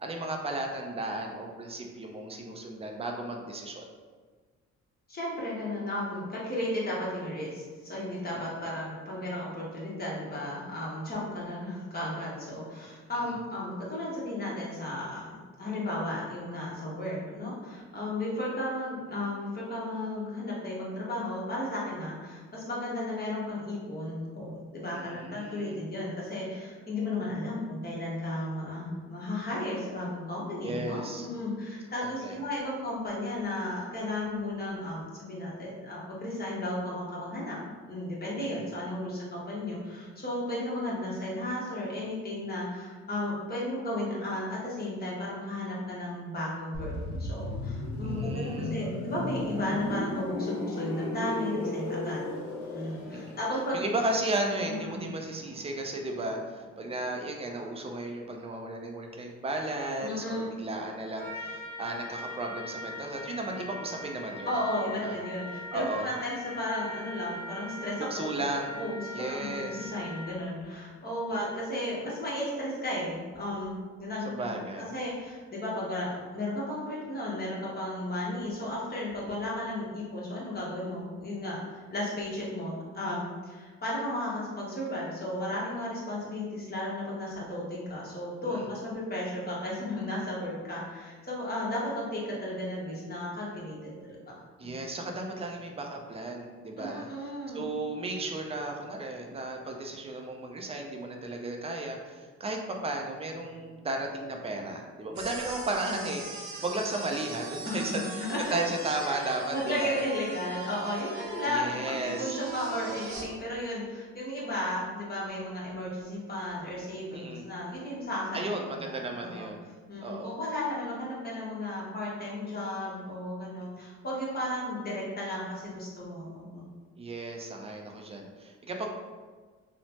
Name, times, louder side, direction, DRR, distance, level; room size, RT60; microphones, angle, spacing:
voice 1, 0.0-3.9 8.3-8.4 13.1-13.4 24.9-25.8 30.6-31.3 32.0-32.4 38.4-38.7 48.0-48.8 53.1-53.3 53.7-64.5 65.0-65.2 65.7-66.1 68.0-68.8 69.1-69.9 71.3-71.4 74.2-74.9 79.2-79.3 88.4-88.7 94.6-97.1 97.5-110.0 111.4-112.4 117.1-117.5 118.3-119.7 120.0-120.4 127.0-128.9, right 2 dB, 20° right, 2 dB, 0.4 m, -35 dB
voice 2, 5.1-37.6 37.8-46.9 47.2-52.3 52.7-53.8 54.7-55.0 60.0-60.5 64.4-68.4 68.8-73.7 74.0-94.7 96.8-97.6 105.8-106.0 107.6-108.6 109.0-118.4 118.7-118.9 119.2-119.5 119.9-126.7, left 1 dB, 30° left, -5 dB, 1.0 m, -34 dB
sound 1, 46.7-56.4 56.7-56.9, left 2 dB, 65° left, 0.6 m, -36 dB
Trumpet, 61.2-70.5, left 1 dB, 5° left, 0.8 m, -41 dB
sound 2, 105.1-113.3, right 3 dB, 65° right, 0.6 m, -41 dB
3.0 x 2.0 x 2.8 m, 1.4 s
cardioid pair, 90°, 30 cm